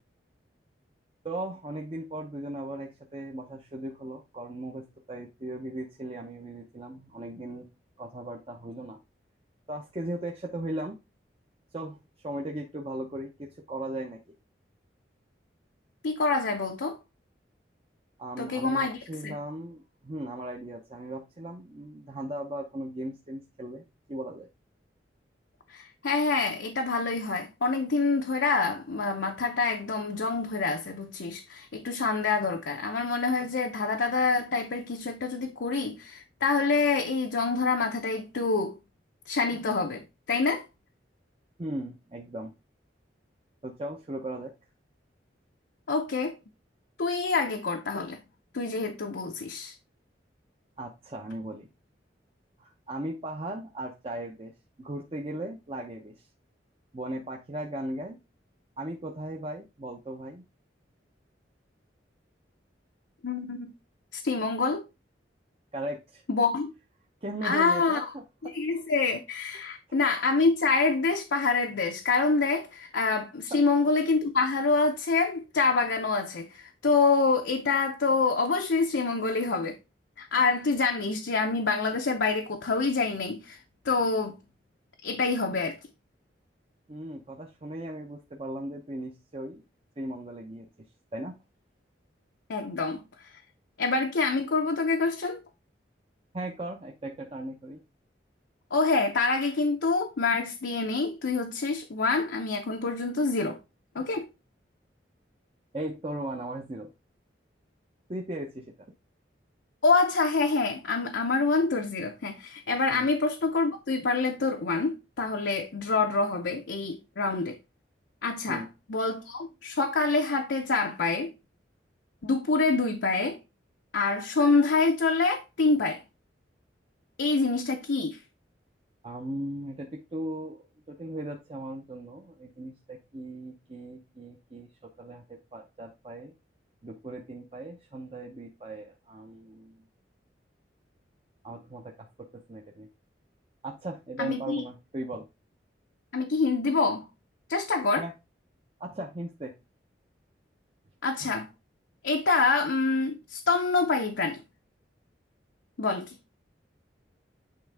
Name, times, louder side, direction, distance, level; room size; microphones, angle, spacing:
voice 1, 1.2-7.7 8.0-9.0 9.7-11.0 11.7-12.0 12.2-14.2 18.2-24.5 41.6-42.5 43.6-44.5 50.8-51.7 52.6-54.5 54.8-56.2 56.9-58.2 58.8-60.4 65.7-66.2 67.2-68.2 69.6-69.7 73.5-73.6 86.9-89.6 90.0-90.7 91.1-91.3 96.3-97.8 105.7-106.9 108.1-108.6 112.9-113.1 118.5-118.7 129.0-134.7 135.0-136.3 136.8-139.8 141.4-142.9 143.6-145.3 148.0-148.1 148.8-149.5, right 1 dB, 30° right, 0.7 m, -37 dB
voice 2, 16.0-17.0 18.4-19.0 19.2-19.3 25.7-38.8 39.3-40.6 45.9-46.4 47.0-48.2 48.5-49.7 63.2-63.7 64.1-64.8 66.3-66.7 67.4-68.1 68.4-79.8 80.2-83.6 83.8-84.4 85.0-85.8 92.5-93.0 93.8-95.4 98.7-103.6 103.9-104.3 109.8-117.6 118.2-118.6 118.9-121.3 122.2-123.4 123.9-126.0 127.2-128.2 144.2-144.6 146.1-147.1 147.5-148.0 151.0-151.5 152.0-154.4 155.8-156.1, left 4 dB, 75° left, 0.7 m, -26 dB
8.5 x 3.5 x 3.4 m
head